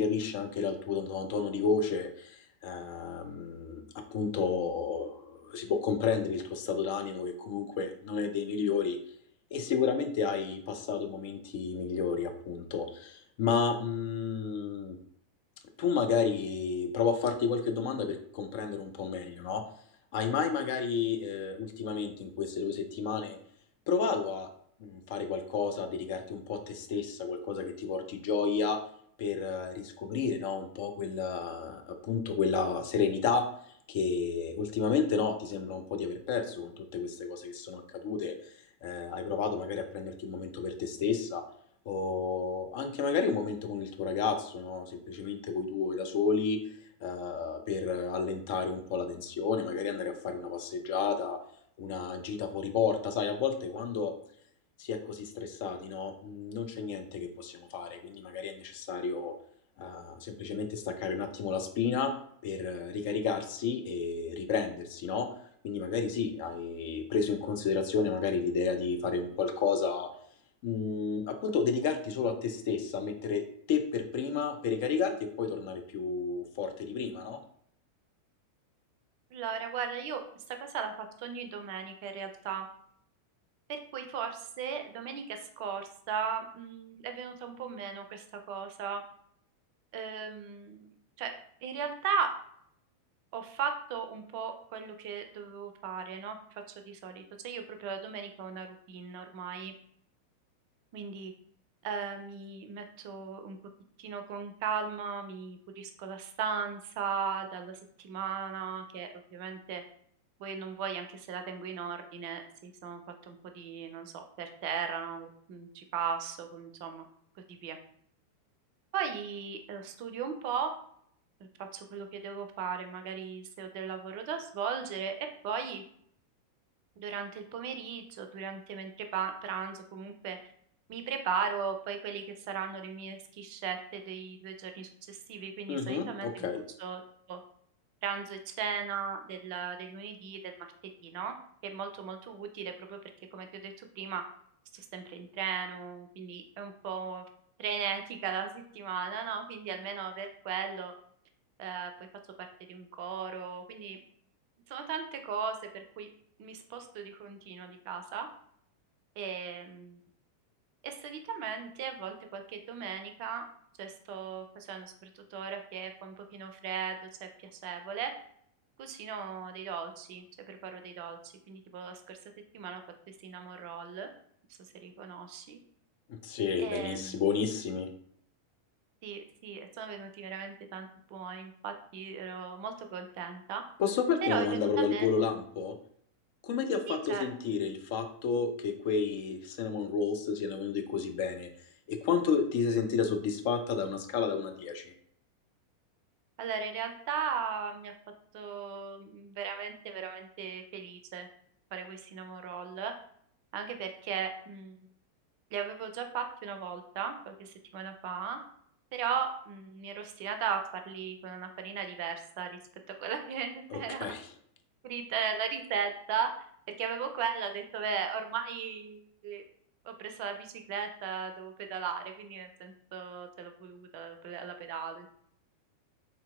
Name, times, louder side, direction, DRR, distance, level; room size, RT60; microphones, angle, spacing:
voice 1, 0.0-2.4 2.6-3.8 4.1-9.0 9.5-15.0 15.8-19.6 20.1-23.4 23.9-24.5 24.8-28.8 29.2-33.4 33.9-38.3 38.8-41.4 41.9-46.6 47.0-51.4 51.8-54.1 54.8-59.3 59.8-62.1 62.4-65.3 65.6-70.1 70.6-77.4 135.7-136.6 176.2-177.9 183.8-185.7 186.4-191.5 191.9-194.9 213.7-214.2, left 6 dB, 50° left, 6 dB, 0.4 m, -31 dB
voice 2, 79.3-82.7 83.7-89.0 89.9-90.9 91.2-91.3 91.6-92.3 93.3-99.7 100.9-101.3 101.8-103.6 104.0-109.8 110.4-117.0 117.5-117.8 118.9-120.7 121.6-125.8 127.0-130.4 130.9-136.5 136.8-137.0 137.3-137.4 138.0-140.7 141.0-141.3 141.6-143.0 143.3-144.2 144.7-147.2 147.6-150.9 151.6-152.1 152.7-154.0 154.7-156.1 156.4-158.3 159.2-160.0 160.8-163.4 163.8-168.1 168.8-172.2 172.5-172.8 173.2-174.1 174.8-175.6 176.6-177.2 179.0-183.6 184.2-185.3 186.9-187.3 196.4-197.9 198.3-201.3 201.7-202.9 203.5-204.8 205.5-208.4 208.9-210.6 210.9-212.6 213.0-214.1 214.8-219.4 219.8-225.1, right 6 dB, 45° right, 7 dB, 0.4 m, -37 dB
3.6 x 2.7 x 2.2 m, 0.65 s
figure-of-eight pair, 90°, 0 cm